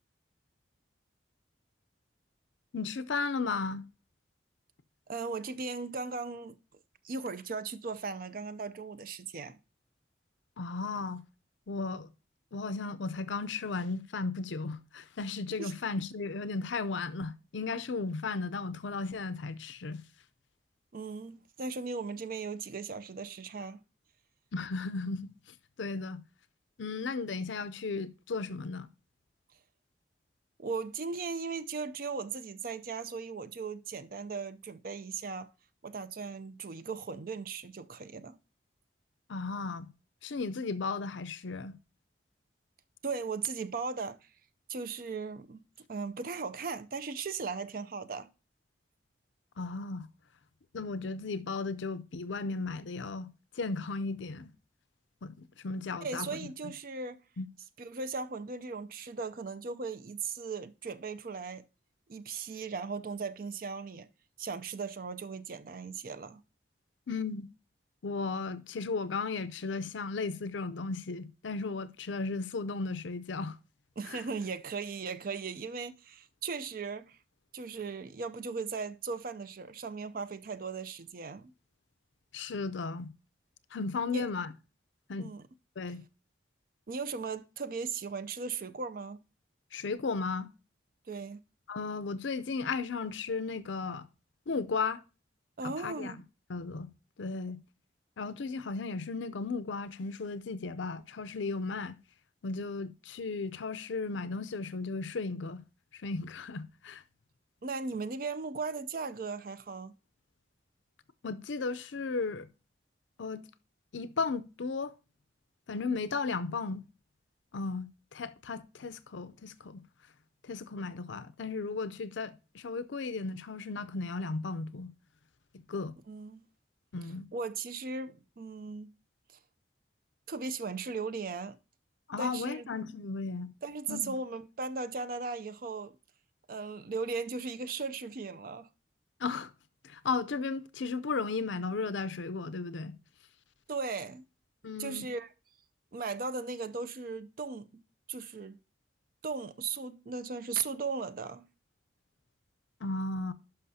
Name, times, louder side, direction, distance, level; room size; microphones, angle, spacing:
voice 1, 2.7-3.9 10.6-11.2 11.7-12.1 12.5-20.0 24.5-25.3 25.8-26.2 26.8-28.9 39.3-39.9 40.2-41.8 49.6-50.1 50.7-54.5 55.2-56.7 57.4-57.5 67.1-67.5 68.0-73.6 74.1-74.2 82.3-83.1 83.7-84.5 85.1-85.3 85.8-86.1 89.7-90.5 91.7-94.1 94.5-95.0 95.6-96.1 96.5-96.9 97.2-97.6 98.2-102.0 102.4-105.6 105.9-107.0 111.2-112.5 113.2-113.4 113.9-114.9 115.7-116.8 117.5-119.8 120.4-124.9 125.5-125.9 126.9-127.3 132.1-133.5 133.9-134.2 139.2-139.5 139.8-143.0 144.6-145.1 152.8-153.3, left 4 dB, 90° left, 0.6 m, -35 dB
voice 2, 5.1-6.6 7.0-9.6 15.6-15.7 20.9-23.8 30.6-35.5 35.8-38.4 43.0-44.3 44.7-45.6 45.9-48.3 56.0-57.2 57.8-61.7 62.1-64.1 64.4-66.4 74.0-77.2 77.5-81.5 84.1-84.3 85.2-85.5 86.9-89.2 91.1-91.4 95.6-96.2 107.6-109.9 126.1-126.4 127.3-128.9 130.3-131.6 132.2-132.7 133.6-136.0 136.5-138.7 143.7-144.3 144.8-145.3 145.9-147.8 148.1-148.6 149.2-151.5, right 4 dB, 50° right, 0.5 m, -37 dB
11.5 x 5.5 x 2.7 m
head